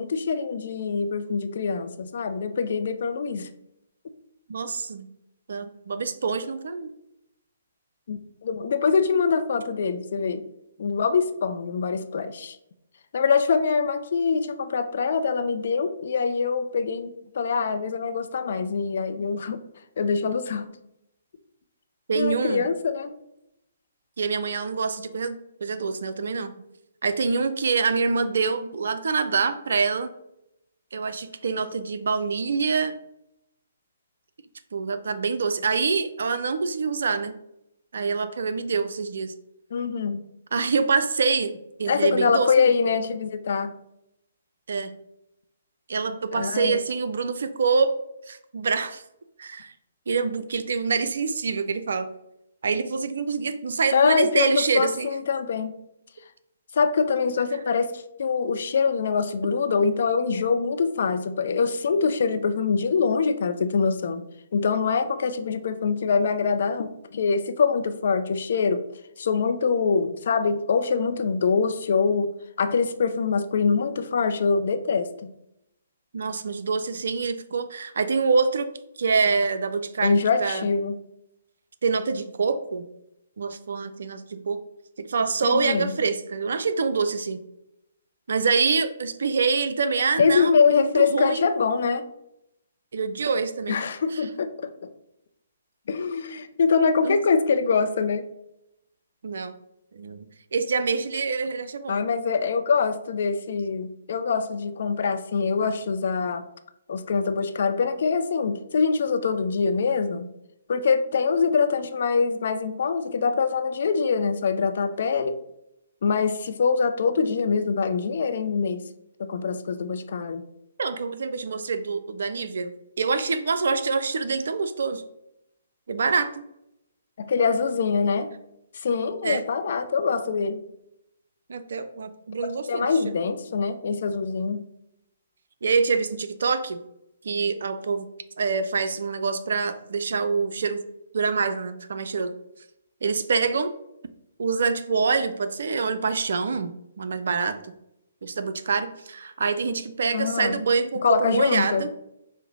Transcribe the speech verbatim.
muito cheirinho de perfume de criança, sabe? Daí eu peguei e dei pra Luísa. Nossa, tá. Bob Esponja nunca. Depois eu te mando a foto dele, pra você ver. Do Bob Esponja, um body splash. Na verdade, foi a minha irmã que tinha comprado pra ela, daí ela me deu, e aí eu peguei e falei, ah, a Luísa vai gostar mais. E aí eu, eu deixo ela usando. Tem Ela é um criança, né? que a minha mãe ela não gosta de coisa, coisa doce, né? Eu também não. Aí tem um que a minha irmã deu lá do Canadá pra ela. Eu acho que tem nota de baunilha. Tipo, tá bem doce. Aí ela não conseguiu usar, né? Aí ela pegou e me deu esses dias. Uhum. Aí eu passei. Ele Essa é quando bem ela doce. foi aí, né, te visitar. Ela, eu passei Ai. assim, o Bruno ficou bravo. Ele, é bu- que ele tem um nariz sensível, que ele fala. Aí ele falou assim que não conseguia, não saía do Ah, nariz então dele o eu cheiro sou assim. assim também. Sabe que eu também sou assim? Parece que o, o cheiro do negócio gruda, ou então eu enjoo muito fácil. Eu sinto o cheiro de perfume de longe, cara, pra você ter noção. Então não é qualquer tipo de perfume que vai me agradar, não. Porque se for muito forte o cheiro, sou muito, sabe, ou cheiro muito doce, ou aqueles perfumes masculinos muito forte, eu detesto. Nossa, mas doce assim, ele ficou. Aí tem um outro que é da É Boticário, que, tá, enjoativo. que tem nota de coco. Moço falando que tem nota de coco. Tem que falar sol e água Uhum. fresca. Eu não achei tão doce assim. Mas aí eu espirrei ele também. Ah, Esses não, meio muito refrescante ruim. é bom, né? Ele odiou esse também. Então não é qualquer coisa que ele gosta, né? Não. Esse de ameixa ele, ele acha Ah, bom. mas é- eu gosto desse. Eu gosto de comprar assim. Eu gosto de usar os cremes da Boticário. Pena que, assim, se a gente usa todo dia mesmo, porque tem os hidratantes mais, mais em conta que dá pra usar no dia a dia, né? Só hidratar a pele. Mas se for usar todo dia mesmo, vai um dinheiro hein, no mês pra comprar as coisas do Boticário. Não, que eu sempre te mostrei do, do da Nivea. Eu achei, nossa, eu acho, eu acho o cheiro dele tão gostoso. É barato. Aquele azulzinho, né? Sim, é É. barato, eu gosto dele. Até o Bruno É gostou desse mais cheiro. denso, né? Esse azulzinho. E aí eu tinha visto no TikTok que o povo é, faz um negócio pra deixar o cheiro durar mais, né? Ficar mais cheiroso. Eles pegam, usa tipo óleo, pode ser óleo paixão, mas mais barato, esse da Boticário. Aí tem gente que pega, sai do Ah, banho com o coloca corpo junto? molhado.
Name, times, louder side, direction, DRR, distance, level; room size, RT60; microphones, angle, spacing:
voice 1, 0.0-3.5 8.1-10.4 10.8-12.6 13.1-19.6 20.0-20.7 22.1-23.1 39.7-40.2 41.9-43.7 46.3-46.8 53.9-55.7 56.7-64.2 64.5-68.8 69.2-72.3 72.6-75.3 80.0-81.0 85.4-85.9 90.2-92.1 93.7-94.9 95.9-98.3 101.9-106.4 106.9-110.3 110.7-115.4 116.0-118.9 119.2-120.4 127.2-128.3 128.7-130.6 132.6-134.6 150.1-150.6 151.0-151.9, left 5 dB, 55° left, 9 dB, 0.4 m, -24 dB
voice 2, 4.5-5.1 5.5-6.9 22.1-22.6 24.2-26.6 27.0-30.1 30.9-33.0 34.7-37.3 37.9-39.3 40.5-42.7 44.7-44.9 45.9-47.9 48.3-49.0 49.4-49.7 50.1-52.1 52.6-55.1 76.1-78.7 79.0-80.7 81.8-82.9 83.4-84.6 85.0-87.4 88.3-91.5 92.9-93.8 94.1-94.2 97.0-97.2 99.2-99.6 99.9-100.2 100.5-102.0 120.8-125.0 125.9-126.4 129.2-129.4 131.5-133.2 135.6-136.8 137.2-138.1 138.4-140.8 141.1-142.3 143.0-143.7 144.4-147.6 148.2-151.9, right 4 dB, 60° right, 10 dB, 0.4 m, -26 dB
4.6 x 2.0 x 3.9 m, 0.81 s
figure-of-eight pair, 130°, 0 cm